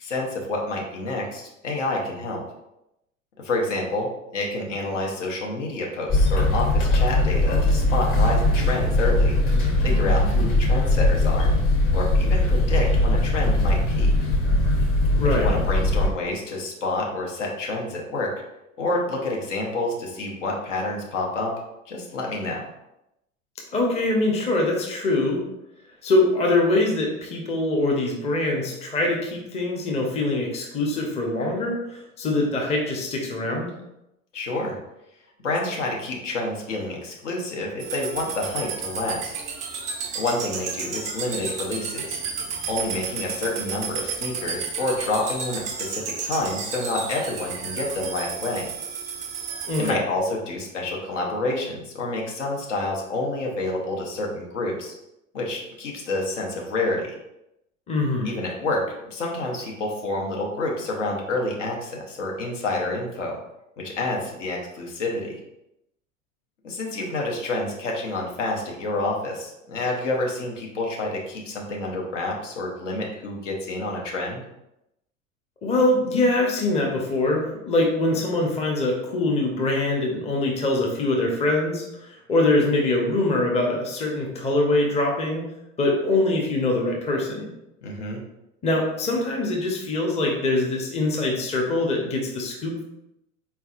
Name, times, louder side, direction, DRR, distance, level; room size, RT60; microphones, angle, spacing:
voice 1, 0.0-2.4 3.4-9.3 9.8-11.5 11.9-14.1 15.3-18.3 18.8-21.6 21.9-22.6 34.3-34.8 35.4-39.3 40.1-42.2 42.7-48.6 49.8-54.9 55.3-57.1 58.2-63.4 63.8-65.4 66.6-74.4 87.8-88.2, left 2 dB, 65° left, -1 dB, 1.0 m, -28 dB
sound 1, 6.1-16.1, left 1 dB, 35° left, 1.2 m, -20 dB
voice 2, 15.2-15.6 23.7-25.4 26.0-33.7 49.7-50.0 57.9-58.4 75.6-85.4 85.8-87.5 88.6-92.8, left 2 dB, 15° left, 0 dB, 0.7 m, -23 dB
sound 2, 37.8-49.9, right 5 dB, 20° right, 0.4 m, -32 dB
4.2 x 3.4 x 2.4 m, 0.86 s
figure-of-eight pair, 80°, 39 cm